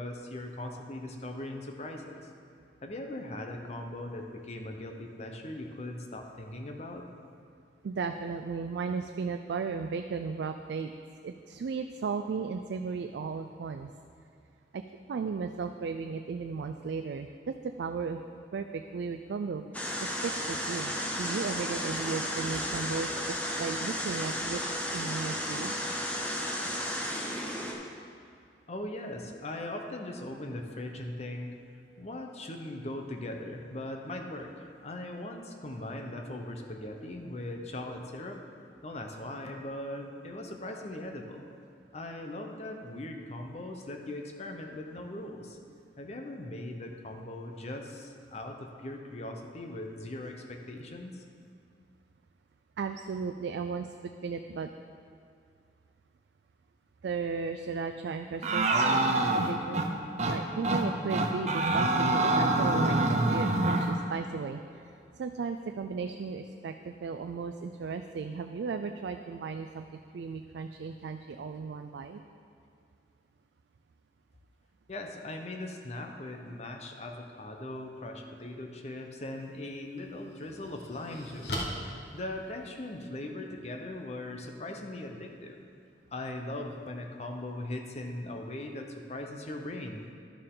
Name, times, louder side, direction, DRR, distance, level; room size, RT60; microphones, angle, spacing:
voice 1, 0.0-2.3 2.8-7.1 28.7-31.5 32.0-38.4 38.8-41.4 41.9-45.6 46.0-51.2 74.9-85.7 86.1-90.1, left 1 dB, 40° left, 3 dB, 0.7 m, -40 dB
voice 2, 7.8-10.9 11.2-13.9 14.7-14.8 15.1-18.2 18.5-19.9 20.2-24.6 24.9-25.9 52.8-53.9 54.2-54.7 57.0-58.7 59.2-59.8 60.3-64.9 65.2-72.2, right 5 dB, 75° right, 7 dB, 0.3 m, -35 dB
sound 1, 19.7-27.7, equal, 10° left, 0.8 m, -33 dB
sound 2, 58.4-59.9 60.2-60.4 60.6-60.8 61.1-63.9, right 2 dB, 40° right, 0.6 m, -26 dB
sound 3, 79.2-79.4 80.0-83.0, left 1 dB, 65° left, 1.3 m, -40 dB
11.5 x 6.7 x 3.7 m, 2.4 s
head